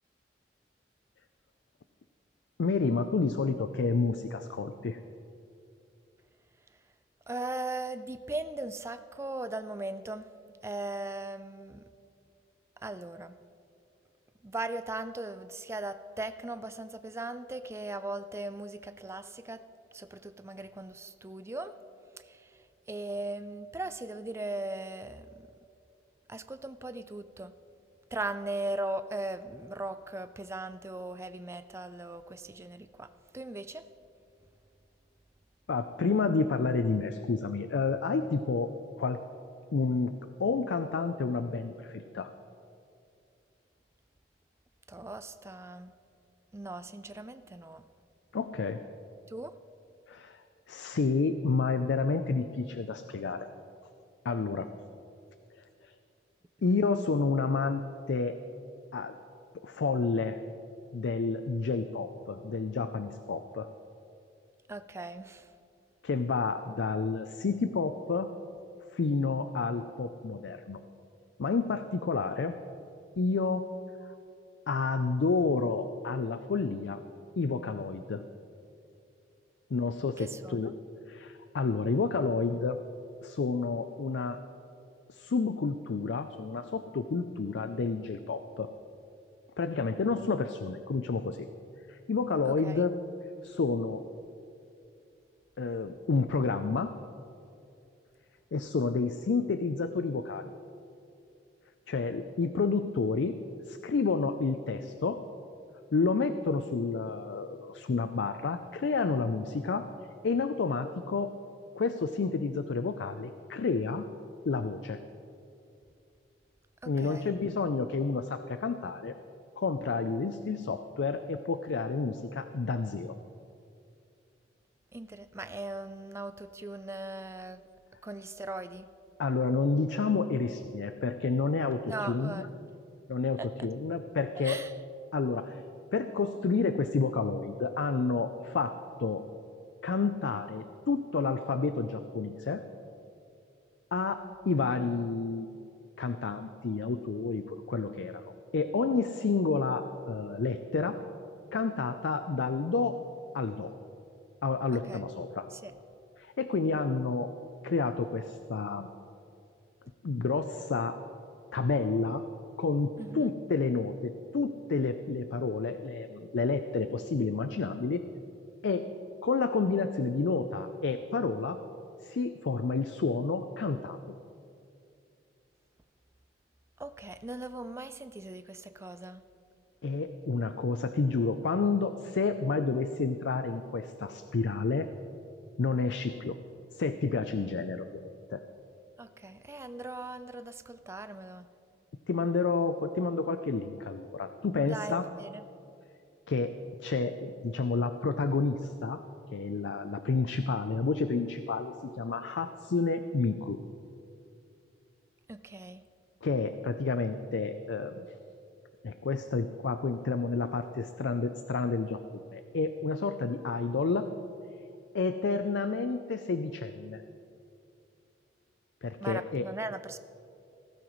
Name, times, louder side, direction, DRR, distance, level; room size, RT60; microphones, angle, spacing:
voice 1, 2.6-5.0 35.7-38.7 39.0-39.2 39.7-40.1 40.4-42.3 48.3-48.8 50.1-50.4 50.7-53.5 54.2-54.7 56.6-57.8 58.1-58.4 58.9-59.2 59.6-60.4 60.9-63.7 66.0-68.3 68.9-70.8 71.4-72.5 73.2-73.6 74.7-77.0 77.4-78.2 79.7-80.7 81.1-82.8 83.2-84.4 85.1-88.7 89.6-91.5 91.9-92.9 93.4-94.0 95.6-96.9 98.5-100.5 101.9-103.4 103.7-105.2 105.9-109.8 110.2-111.3 111.8-114.1 114.5-115.0 116.9-119.1 119.6-123.1 129.2-132.4 133.1-134.6 135.1-135.6 135.9-138.7 139.0-139.2 139.8-142.6 143.9-145.7 146.0-148.2 148.5-151.0 151.5-153.0 153.3-153.7 154.4-155.5 156.2-157.3 157.6-158.9 160.0-161.0 161.5-162.2 162.6-168.0 168.6-168.9 169.2-171.6 172.0-174.0 179.8-184.9 185.6-186.4 186.7-188.4 192.1-195.0 196.3-196.5 196.8-199.0 199.3-203.6 206.2-208.0 208.8-214.1 214.9-217.0 218.8-219.4, left 4 dB, 80° left, 10 dB, 0.4 m, -30 dB
voice 2, 7.3-10.3 10.6-11.8 12.8-13.4 14.4-19.6 19.9-21.7 22.2-22.6 22.9-25.5 26.3-27.5 28.1-33.9 44.9-45.9 46.5-47.8 49.3-49.5 64.7-65.5 80.2-80.7 92.5-92.8 116.8-117.4 124.9-127.6 128.0-128.9 131.9-132.4 133.4-133.5 134.4-134.7 154.7-155.0 155.5-155.7 163.0-163.3 176.8-179.2 189.0-191.5 194.5-195.4 205.3-205.8 219.0-220.0, right 2 dB, 15° right, 11 dB, 0.4 m, -39 dB
16.5 x 14.5 x 3.1 m, 2.6 s
head